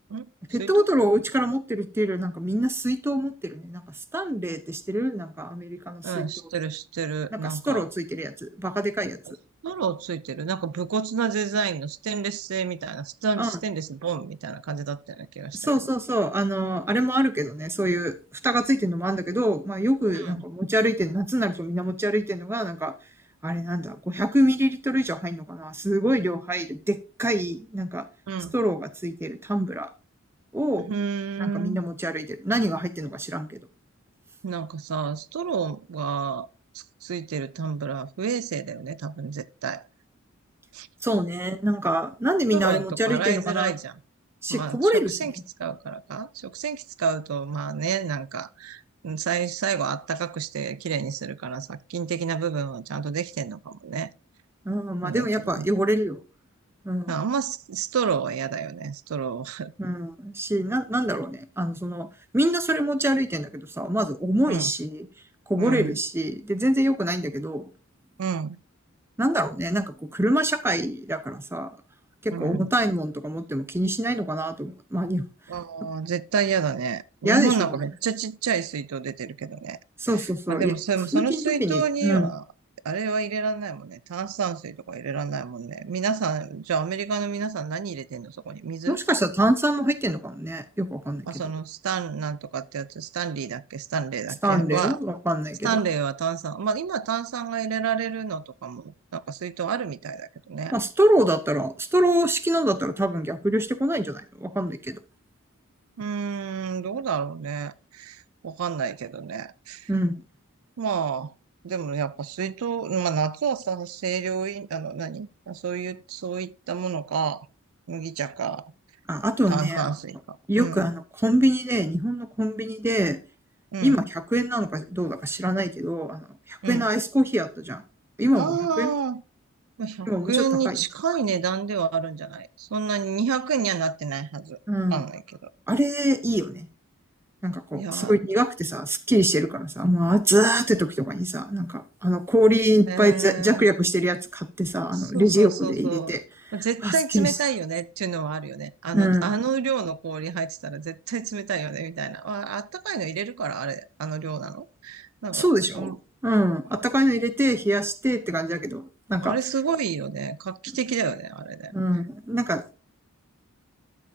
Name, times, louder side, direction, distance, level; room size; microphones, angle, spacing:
voice 1, 0.5-3.8 4.1-6.3 7.3-9.2 13.4-13.5 15.5-18.1 18.4-22.9 23.4-28.1 28.5-29.9 30.5-30.9 31.4-33.7 41.0-43.7 44.4-45.2 54.7-56.2 56.8-57.2 59.8-62.1 62.3-65.1 65.5-67.7 69.2-71.7 72.2-75.3 77.2-77.7 80.0-80.7 81.1-82.3 88.9-91.3 94.4-95.8 100.7-105.0 109.9-110.2 119.1-119.8 120.5-123.2 123.8-127.8 128.2-128.9 130.1-130.8 134.7-135.0 135.7-136.7 137.4-146.2 146.8-147.3 148.9-149.3 155.3-155.9 156.2-159.4 161.7-162.7, right 1 dB, 10° right, 0.6 m, -24 dB
voice 2, 6.0-7.9 9.6-15.7 20.1-20.4 28.3-28.5 30.9-31.8 34.4-36.5 36.7-39.8 40.7-40.9 42.5-44.0 44.5-45.3 45.6-54.1 55.0-55.7 57.1-59.7 64.5-64.7 65.6-66.0 68.2-68.6 72.3-72.7 75.5-79.8 80.1-82.4 82.8-89.0 91.3-95.0 95.6-100.7 106.0-109.9 110.8-111.3 111.6-117.5 117.9-118.7 119.5-120.9 123.7-124.0 126.6-126.9 128.3-129.2 129.8-134.6 134.9-135.2 137.7-138.2 142.9-143.7 144.9-146.2 146.5-155.5 155.7-156.0 156.7-156.8 159.2-161.7, right 6 dB, 85° right, 0.4 m, -29 dB
12.5 x 7.4 x 2.7 m
head